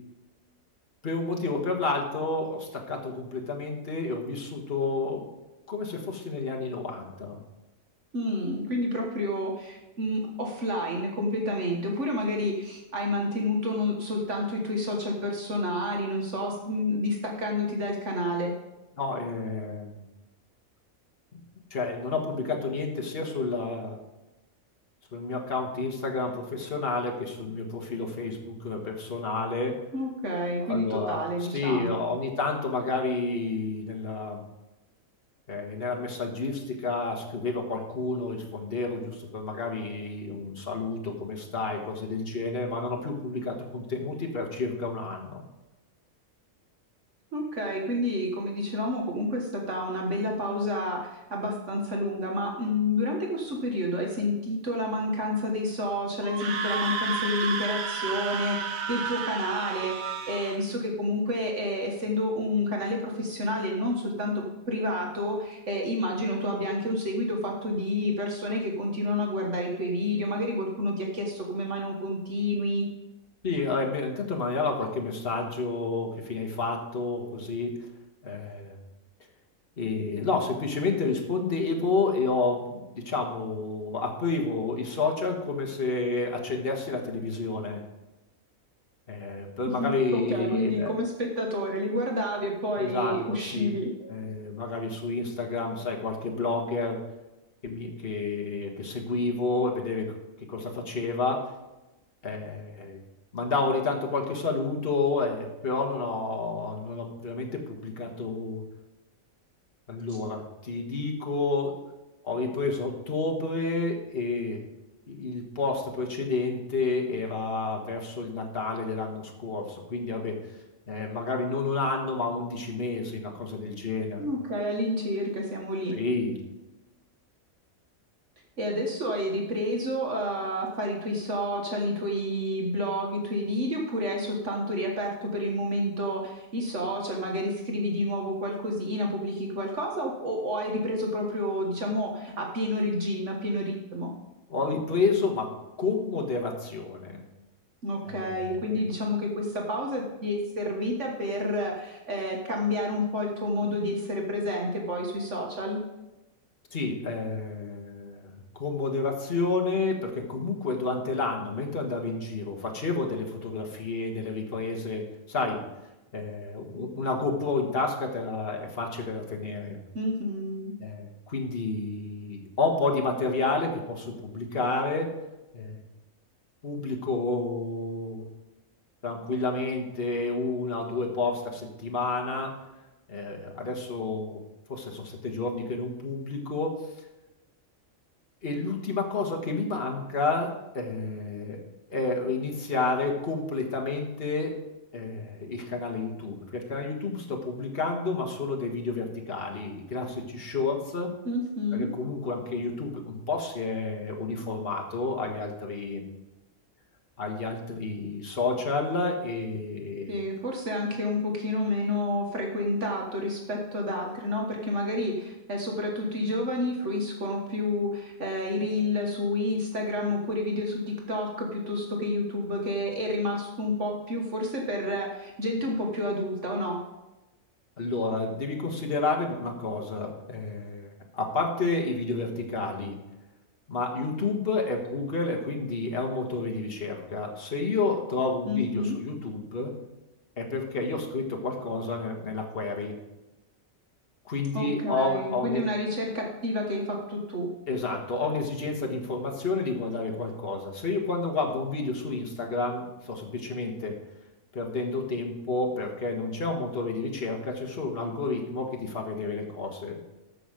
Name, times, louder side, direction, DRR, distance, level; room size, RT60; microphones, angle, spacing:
voice 1, 1.0-5.3 5.7-7.4 19.0-20.0 21.3-21.4 21.7-24.0 25.1-29.8 30.7-31.2 31.5-34.4 35.5-45.4 73.4-77.7 78.2-78.8 79.8-87.8 89.1-90.9 92.8-93.7 94.0-97.0 97.6-100.1 100.5-101.5 102.2-103.0 103.3-108.6 109.9-111.7 112.2-114.7 115.1-120.6 120.9-124.3 125.9-126.4 144.5-145.5 145.8-147.3 148.1-148.6 156.7-165.6 166.1-169.8 170.8-175.1 175.5-175.8 176.6-178.3 179.0-182.5 183.1-184.4 184.7-186.8 188.4-191.6 191.9-194.6 194.9-201.1 201.7-206.0 207.2-210.1 227.8-233.0 233.7-239.7 240.4-243.0 244.3-245.7 247.7-254.0 254.5-260.0, left 3 dB, 45° left, 1 dB, 1.8 m, -30 dB
voice 2, 8.1-18.6 29.9-32.0 47.3-72.9 89.8-93.9 124.2-126.0 128.6-144.1 147.8-155.8 169.9-170.7 201.3-201.9 210.1-226.8 238.5-239.0 244.5-247.5, left 1 dB, 60° right, 0 dB, 1.8 m, -29 dB
Screaming, 56.2-60.6, right 6 dB, 75° right, 1.3 m, -31 dB
13.5 x 6.2 x 5.1 m, 1.0 s
omnidirectional pair, 1.4 m